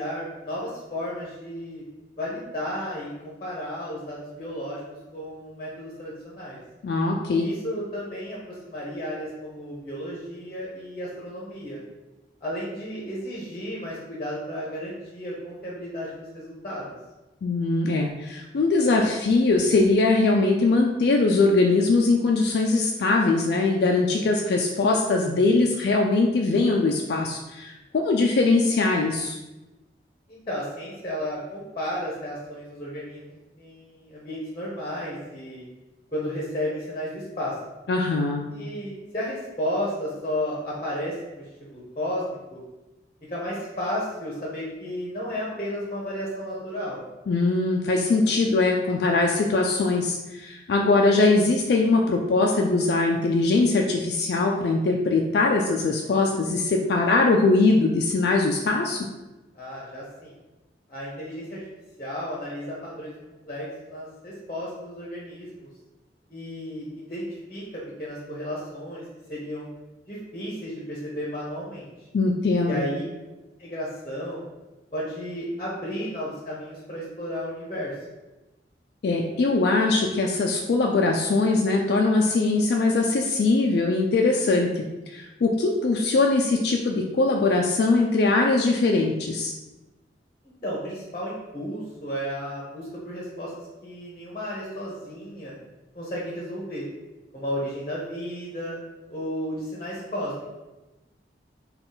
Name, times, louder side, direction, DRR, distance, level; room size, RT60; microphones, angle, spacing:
voice 1, 0.0-1.8 2.2-4.8 5.1-6.6 7.3-11.8 12.4-16.9 30.3-35.6 36.1-37.6 38.5-42.6 43.3-47.0 59.5-60.3 60.9-61.6 62.0-63.1 63.5-65.7 66.3-69.7 70.1-71.9 72.7-73.0 73.6-74.4 74.9-77.9 90.6-93.5 93.8-95.6 95.9-96.9 97.3-98.8 99.1-100.4, equal, 30° left, -5 dB, 0.8 m, -33 dB
voice 2, 6.8-7.5 17.4-29.4 37.9-38.4 47.3-59.1 72.1-72.8 79.0-89.5, left 3 dB, 60° left, 1 dB, 0.3 m, -21 dB
3.8 x 2.3 x 3.9 m, 1.1 s
head